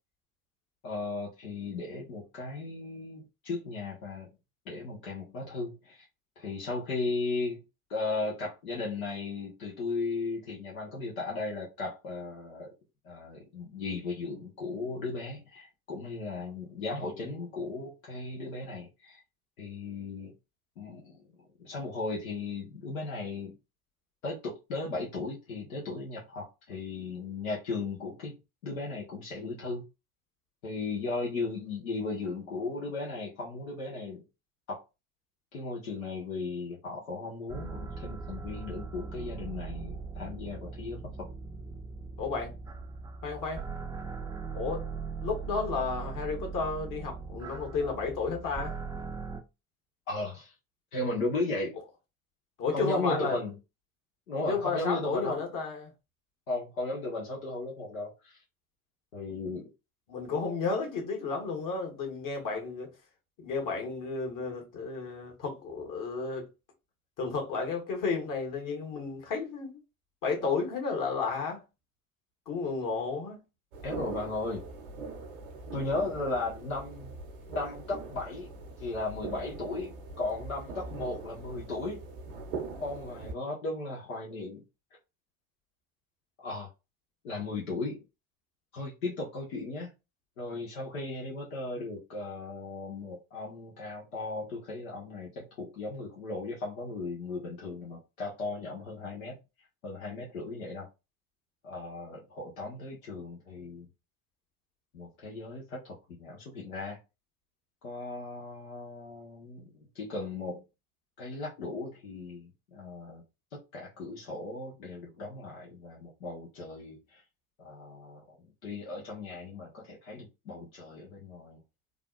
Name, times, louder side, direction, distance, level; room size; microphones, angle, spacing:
voice 1, 0.8-4.4 4.7-6.0 6.4-7.6 7.9-12.7 13.0-19.2 19.6-20.3 20.8-21.2 21.6-23.5 24.2-28.3 28.6-29.8 30.6-34.2 34.7-34.8 35.5-41.3 50.1-50.5 50.9-51.8 52.7-53.5 54.3-55.4 56.5-58.4 59.1-59.7 73.8-74.6 75.7-77.1 77.5-82.0 82.8-84.6 86.4-86.7 87.2-88.0 88.7-89.9 90.4-99.4 99.8-100.9 101.6-103.9 104.9-107.0 107.8-110.6 111.2-113.2 113.5-117.2 117.6-121.6, left 3 dB, 85° left, 0.9 m, -36 dB
sound 1, 37.5-49.4, right 5 dB, 10° right, 0.4 m, -40 dB
voice 2, 42.2-42.5 43.2-43.6 44.5-44.9 45.2-48.8 52.6-53.4 54.4-55.9 60.1-62.9 63.4-66.5 67.2-69.8 70.2-71.6 72.5-73.4, left 4 dB, 50° left, 1.5 m, -32 dB
Distant Fireworks, 73.7-83.3, right 4 dB, 85° right, 0.9 m, -42 dB
3.4 x 2.4 x 2.3 m
hypercardioid pair, 60°, 41 cm